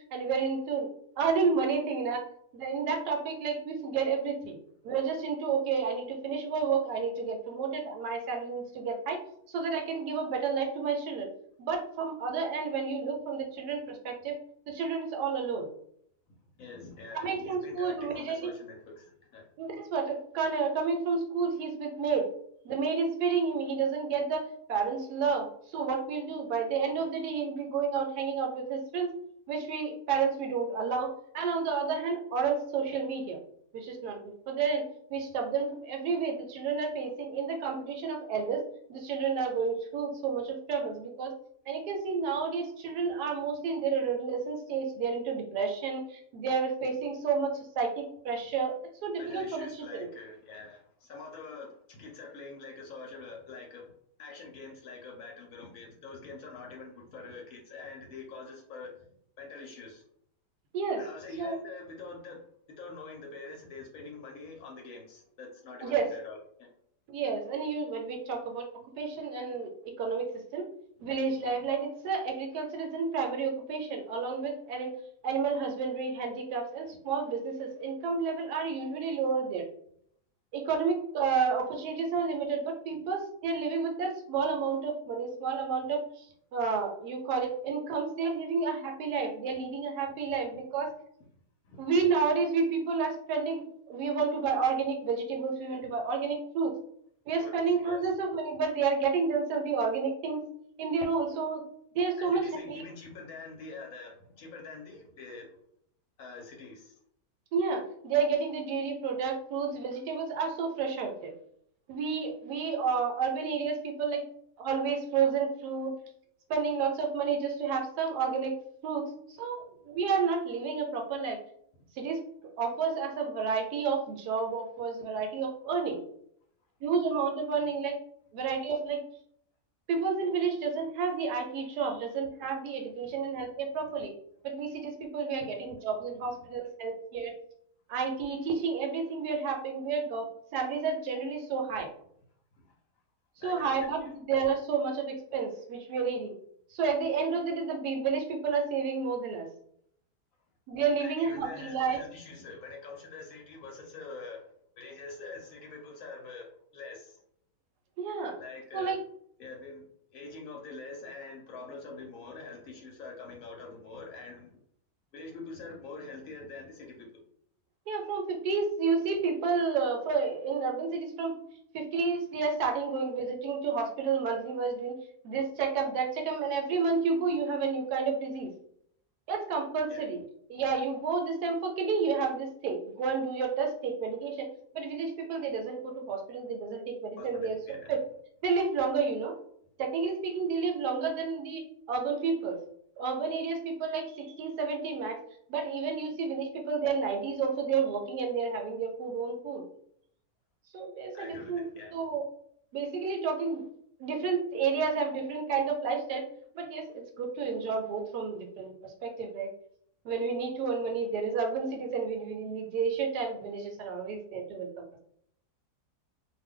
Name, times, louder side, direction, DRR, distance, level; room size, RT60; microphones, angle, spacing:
voice 1, 0.1-0.9 1.2-2.2 2.5-4.6 4.8-9.2 9.5-11.3 11.6-14.4 14.7-15.7 17.2-18.5 19.6-22.3 22.6-24.4 24.7-29.1 29.5-33.4 33.7-34.2 34.5-38.6 38.9-41.3 41.7-48.7 49.0-50.1 60.7-61.0 61.4-61.6 65.8-66.1 67.1-68.7 69.0-70.3 70.5-70.7 71.0-74.9 75.2-79.7 80.5-86.3 86.5-90.9 91.8-96.7 97.3-100.4 100.8-101.6 101.9-102.8 107.5-111.3 111.9-114.2 114.6-115.9 116.5-118.5 118.8-121.4 122.0-122.2 122.6-126.0 126.8-127.9 128.3-129.0 129.9-134.1 134.4-137.3 137.9-141.9 143.4-146.3 146.7-149.5 150.7-152.0 158.0-158.3 158.7-159.0 167.9-171.3 171.7-175.0 175.2-178.5 179.3-180.2 180.5-184.5 184.7-187.6 187.9-188.0 188.4-189.3 189.8-191.6 191.9-192.6 193.0-195.2 195.5-199.6 200.7-201.6 201.9-202.2 202.7-203.6 204.0-206.2 206.5-209.5 210.0-214.8, right 5 dB, 80° right, 2 dB, 1.1 m, -30 dB
voice 2, 16.3-19.5 49.2-53.9 54.2-59.1 59.4-60.0 61.0-62.4 62.8-66.7 91.6-91.9 97.4-98.0 102.2-105.6 106.2-107.0 133.0-133.2 135.4-135.5 142.5-142.8 143.4-143.8 144.0-144.1 151.0-157.2 158.4-159.0 159.4-159.9 160.1-164.6 165.1-167.2 179.9-180.0 187.2-187.9 201.1-202.0 210.8-210.9, left 3 dB, 65° left, 1 dB, 0.9 m, -45 dB
2.6 x 2.2 x 3.6 m, 0.69 s
omnidirectional pair, 1.7 m